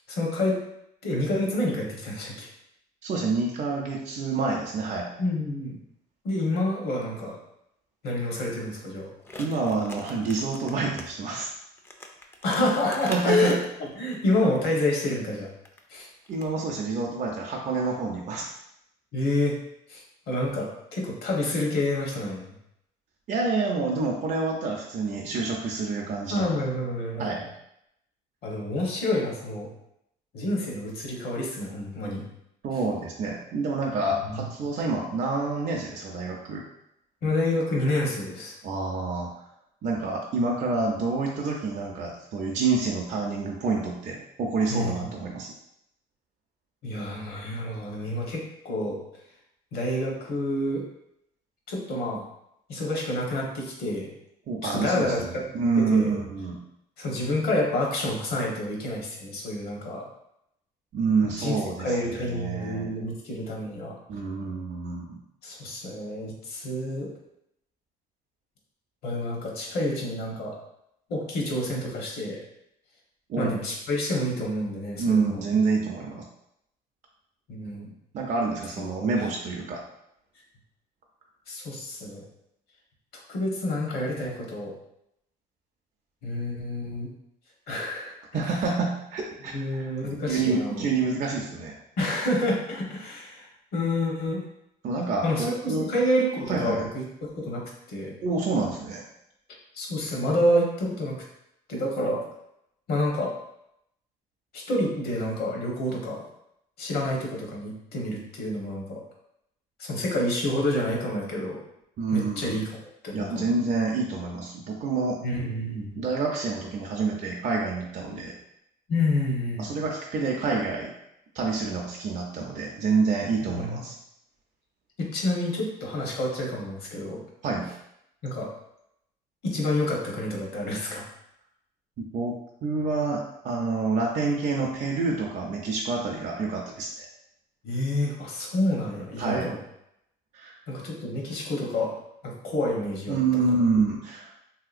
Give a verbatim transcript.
その帰ってにかげつまえに帰ってきたんでしたっけ？そうですね、にかげつまえですね、はい。うんうんうん。で、今はなんか、何をされてるんですか、じゃあ。今はあの、リゾートバイトをしてます。今も滞在してるんか、じゃあ。今もそうですね、リゾートバイトで箱根の方にいます。ええあ、なんか、結構旅する系の人なんや。いやいやいや、もう、でもこれ終わったら普通に就職する感じああ、なんで。なるほど、なるほど。はい。あ、でも面白いな、その、人生の移り変わりっすね、ほんまに。そうですね。でもなんか、勝夫さん今何年生ですか、大学。今大学にねん生です。ああ、なんか今からどういった時になんかそういう人生のターニングポイントって起こりそうだなと思います。いやー、なんやろな、でも今結構、大学、ちょっとまあ、忙しくなくなってきて、ちょっとあ、ダラダラ使っそうですね。うーてて、ん。その自分からやっぱアクションを起こさないといけないっすよね、そういうなんか、うん、人生をそうです変えるタイミングね。を見つけるためには。うーん。そうっすよね。いつ、まあでもなんか近いうちになんか、大きい挑戦とかして、まあね、お、失敗してもいいと思うんでね、そういうのうん、も。全然いいと思います。うん。なんかあるんですか、その目星というか。そうっすね。特別なんかやりたいこと、うーん、うーん、難急に、しいな。急に難しいですよね。うーん。でもなんか、あの、それこそ僕、海外旅行とかはいはい。僕行ったことなくて、おお、そうなんですね。そうっすね、まだ行ったことなくって、だから、まあなんか、一人でなんか旅行とか、知らないとことかに行ってみるっていうのもなんか、その世界一周ほどじゃないかもやけど、うめっちゃん。いいかもっていや、思うかも。全然いいと思います。僕もうんうん大学生の時に初めて海外に行ったので、うん。うんうんうまあ、それん。がきっかけで海外旅するのが好きになったので、全然いいと思います。え、ちなみにちょっと話変わっちゃうかもなんですけど、はい。なんか、一番良かった国とかってあるんですか？僕は、あの、ラテン系のペルーとかメキシコあたりが良かったですええあ、そうなんや、意ね。はい。外かも。なんかちょっとメキシコとか、なんか怖いイメージうーあったかな。ん。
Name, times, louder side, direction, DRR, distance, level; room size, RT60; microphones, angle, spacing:
voice 1, 0.1-0.6 1.0-2.5 5.2-5.8 6.2-7.4 8.0-9.1 12.4-13.6 14.0-15.5 15.9-16.1 19.1-19.6 19.9-22.4 26.3-27.4 28.4-29.7 30.3-32.2 34.2-34.5 37.2-38.6 44.7-44.9 46.8-49.0 49.7-50.8 51.7-52.2 52.7-54.1 54.6-55.5 55.8-56.2 57.0-60.1 61.4-64.0 65.4-67.1 69.0-70.6 71.1-72.4 73.4-75.4 77.5-77.9 79.0-79.2 81.5-82.3 83.3-84.7 86.2-87.1 87.7-88.1 89.5-90.9 92.0-94.4 95.2-98.1 99.7-101.2 101.7-102.2 102.9-103.3 104.5-106.3 106.8-109.0 109.8-111.6 112.1-113.5 115.2-116.0 118.9-119.8 123.5-123.8 125.0-127.2 128.2-128.5 129.4-131.1 137.6-139.6 140.7-141.9 142.2-143.2, left 1 dB, 65° left, -1 dB, 1.0 m, -28 dB
voice 2, 3.0-5.1 9.4-11.5 13.1-13.6 16.3-18.5 23.3-26.6 27.2-27.5 32.6-36.6 38.6-39.4 39.8-45.5 54.5-56.6 60.9-62.9 64.1-65.2 73.3-73.5 75.0-76.3 78.1-79.8 88.3-91.7 94.8-95.9 96.5-96.9 98.2-99.0 112.0-112.6 113.1-115.2 116.0-118.3 119.6-120.9 121.3-124.0 127.4-127.7 132.0-137.1 139.2-139.5 140.3-140.6 143.1-144.4, right 4 dB, 45° right, -1 dB, 0.5 m, -28 dB
sound 1, 9.2-11.1 11.3-11.4 11.8-14.2 15.5-15.8 16.2-16.5, left 2 dB, 15° left, 0.3 m, -42 dB
3.2 x 2.8 x 2.4 m, 0.78 s
cardioid pair, 110°, 17 cm